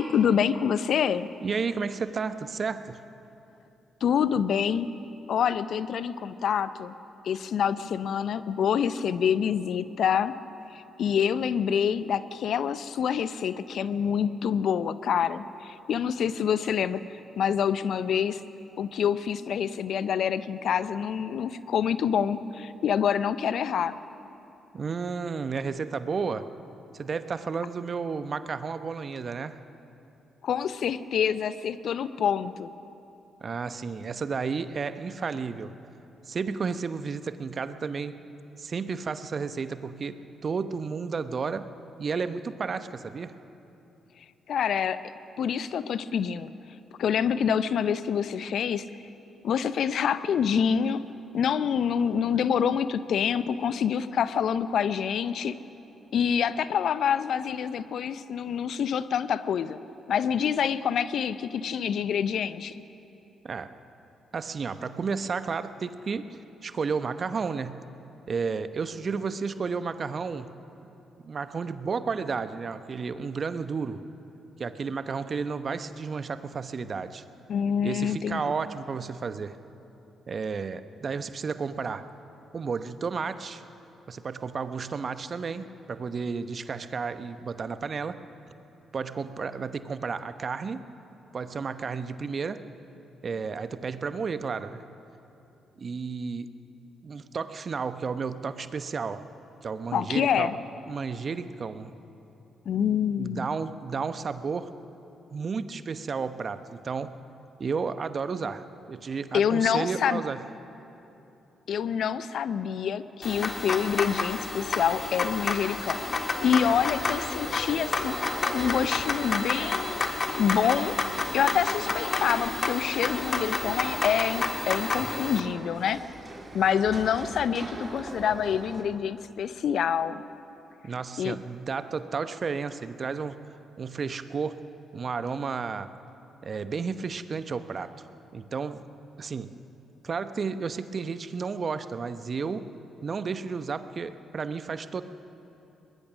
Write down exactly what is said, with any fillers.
tudo bem com você? E aí, como é que você tá? Tudo certo? Tudo bem. Olha, eu tô entrando em contato. Esse final de semana vou receber visita e eu lembrei daquela sua receita que é muito boa, cara. E eu não sei se você lembra, mas da última vez o que eu fiz para receber a galera aqui em casa não, não ficou muito bom. E agora eu não quero errar. Hum, minha receita boa? Você deve estar falando do meu macarrão à bolonhesa, né? Com certeza, acertou no ponto. Ah, sim, essa daí é infalível. Sempre que eu recebo visita aqui em casa também, sempre faço essa receita porque todo mundo adora e ela é muito prática, sabia? Cara, é por isso que eu tô te pedindo. Porque eu lembro que da última vez que você fez, você fez rapidinho, não, não, não demorou muito tempo, conseguiu ficar falando com a gente e até para lavar as vasilhas depois não, não sujou tanta coisa. Mas me diz aí como é que, que, que tinha de ingrediente. É, assim, ó, para começar, claro, tem que escolher o macarrão, né? É, eu sugiro você escolher o macarrão, um macarrão de boa qualidade, né? Aquele, um grano duro, que é aquele macarrão que ele não vai se desmanchar com facilidade. Hum, Esse fica entendi. Ótimo para você fazer. É, daí você precisa comprar um molho de tomate. Você pode comprar alguns tomates também, para poder descascar e botar na panela. Pode comprar, vai ter que comprar a carne, pode ser uma carne de primeira, é, aí tu pede para moer, claro. E um toque final, que é o meu toque especial, que é o manjericão. É? Manjericão. Hum. Dá, um, dá um sabor muito especial ao prato. Então, eu adoro usar. Eu te eu não sabia. Usar. Eu não sabia que o teu ingrediente especial era o manjericão. E olha que eu senti assim um gostinho bem bom. Eu até suspeitava, porque o cheiro do manjericão é, é inconfundível, né? Mas eu não sabia que tu considerava ele um ingrediente especial. Nossa e... senhora, dá total diferença. Ele traz um, um frescor, um aroma é, bem refrescante ao prato. Então, assim, claro que tem, eu sei que tem gente que não gosta, mas eu não deixo de usar porque para mim faz total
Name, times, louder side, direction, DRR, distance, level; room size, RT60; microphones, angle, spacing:
voice 1, 0.0-1.3 4.0-4.9 5.3-6.9 7.2-10.3 10.7-17.0 17.4-18.4 18.8-24.0 30.4-32.7 44.5-45.0 45.4-46.5 47.0-48.9 49.4-51.0 51.3-55.6 56.1-59.8 60.1-62.7 77.5-78.6 99.9-100.5 102.7-103.4 109.3-110.2 111.7-116.0 116.2-118.1 118.5-120.0 120.4-121.0 121.3-126.0 126.5-130.2 131.2-131.4, left 8 dB, 65° left, 15 dB, 0.6 m, -26 dB
voice 2, 1.4-3.0 24.7-26.5 26.9-29.6 33.4-35.7 36.3-38.2 38.6-41.7 42.0-43.4 63.4-63.8 64.3-67.9 68.3-70.5 71.2-74.0 74.6-77.2 77.8-79.6 80.3-82.1 82.5-83.6 84.1-88.2 88.9-90.8 91.3-92.6 93.2-94.8 95.8-96.5 97.0-99.2 99.6-100.5 100.9-101.9 103.2-104.7 105.3-107.2 107.6-110.4 130.8-133.5 133.8-134.6 134.9-135.9 136.4-137.9 138.3-138.9 139.2-139.6 140.0-142.7 143.0-145.0, right 5 dB, 50° right, 12 dB, 0.9 m, -32 dB
sound 1, 113.2-125.4, left 4 dB, 45° left, 1.7 m, -30 dB
sound 2, 115.9-128.8, right 1 dB, 25° right, 3.5 m, -41 dB
22.5 x 20.0 x 6.2 m, 2.9 s
hypercardioid pair, 40°, 0 cm